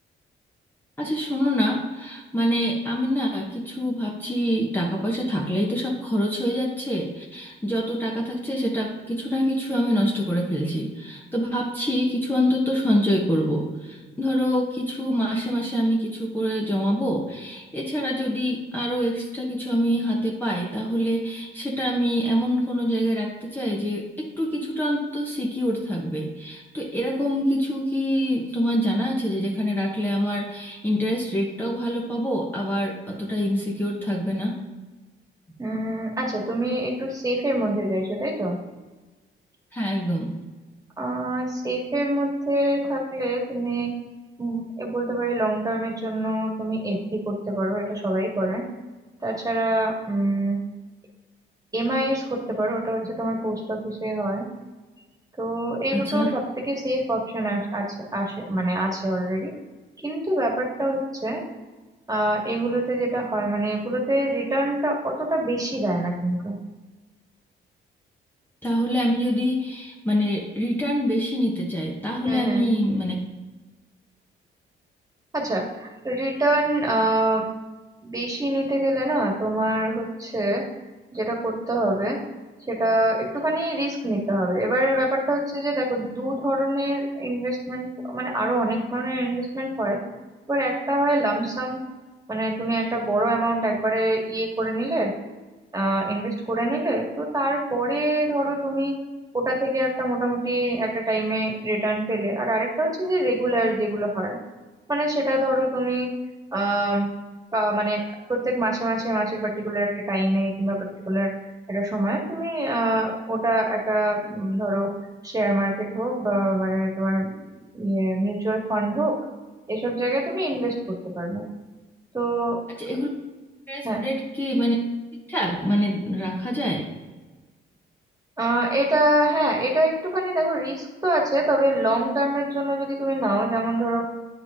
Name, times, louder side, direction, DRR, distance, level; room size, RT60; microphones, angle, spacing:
voice 1, 1.0-34.6 39.7-40.4 55.9-56.3 68.6-73.2 122.8-123.1 123.7-124.8 125.3-126.9, equal, 10° left, -3 dB, 1.3 m, -25 dB
voice 2, 35.6-38.6 41.0-43.9 44.4-48.6 49.2-50.6 51.7-54.5 55.4-57.9 58.1-59.5 60.0-61.4 62.1-66.5 72.2-72.7 75.3-77.5 78.0-80.6 81.1-82.2 82.7-90.0 90.5-91.8 92.3-95.1 95.7-98.9 99.3-104.4 104.9-106.1 106.5-107.1 107.5-108.0 108.3-111.3 111.7-114.9 115.2-117.3 117.7-119.1 119.7-120.8 121.0-121.4 122.1-122.6 123.8-124.0 128.4-134.0, right 1 dB, 20° right, -1 dB, 1.9 m, -25 dB
9.5 x 4.8 x 3.8 m, 1.2 s
cardioid pair, 90°, 20 cm